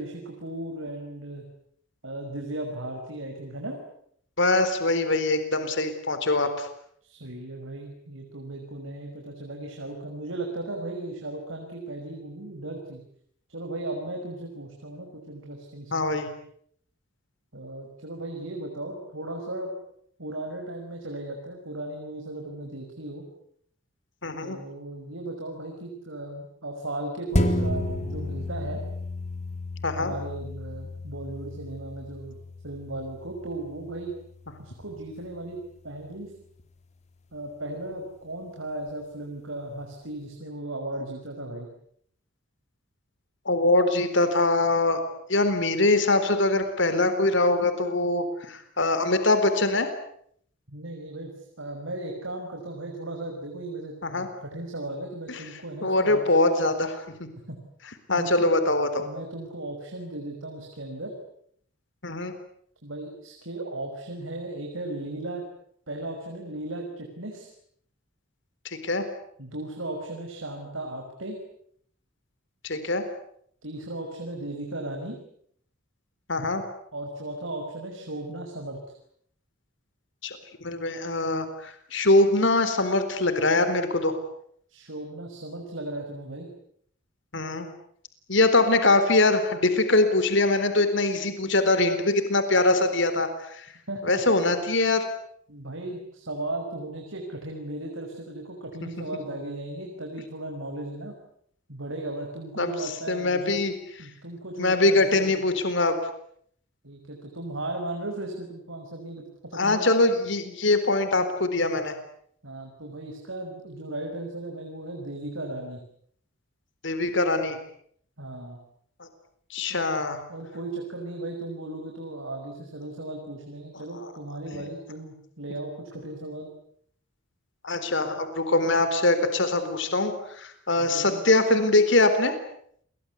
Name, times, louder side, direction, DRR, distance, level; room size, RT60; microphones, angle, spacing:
voice 1, 0.0-1.4 2.0-3.8 7.0-13.0 13.5-16.0 17.5-19.7 20.2-23.3 24.4-28.8 29.9-32.4 32.6-34.1 34.6-35.6 35.8-36.3 37.3-41.7 50.7-56.4 57.5-57.6 58.1-58.4 59.0-61.1 62.8-65.4 65.9-67.5 69.4-71.4 73.6-75.2 76.9-79.0 84.7-86.5 93.9-94.2 95.5-101.2 101.7-103.6 104.0-105.4 106.8-109.9 112.4-115.8 118.2-118.6 119.7-119.8 120.3-126.5 130.8-131.2, right 2 dB, 80° right, 2 dB, 5.5 m, -36 dB
voice 2, 4.4-6.7 15.9-16.3 24.2-24.6 29.8-30.1 43.5-45.0 45.3-49.9 54.0-54.3 55.3-55.4 55.8-57.3 58.1-59.1 62.0-62.3 68.8-69.0 72.6-73.0 76.3-76.6 80.2-84.2 87.3-87.7 88.3-93.7 94.0-95.0 102.6-102.7 103.1-103.7 104.6-106.0 109.5-111.9 116.8-117.6 119.0-119.1 119.5-120.2 124.0-124.1 124.5-124.6 127.6-132.3, left 2 dB, 65° left, 9 dB, 4.0 m, -23 dB
sound 1, 27.3-36.2 36.6-36.7, left 1 dB, 35° left, 3.7 m, -32 dB
29.5 x 23.5 x 8.3 m, 0.67 s
head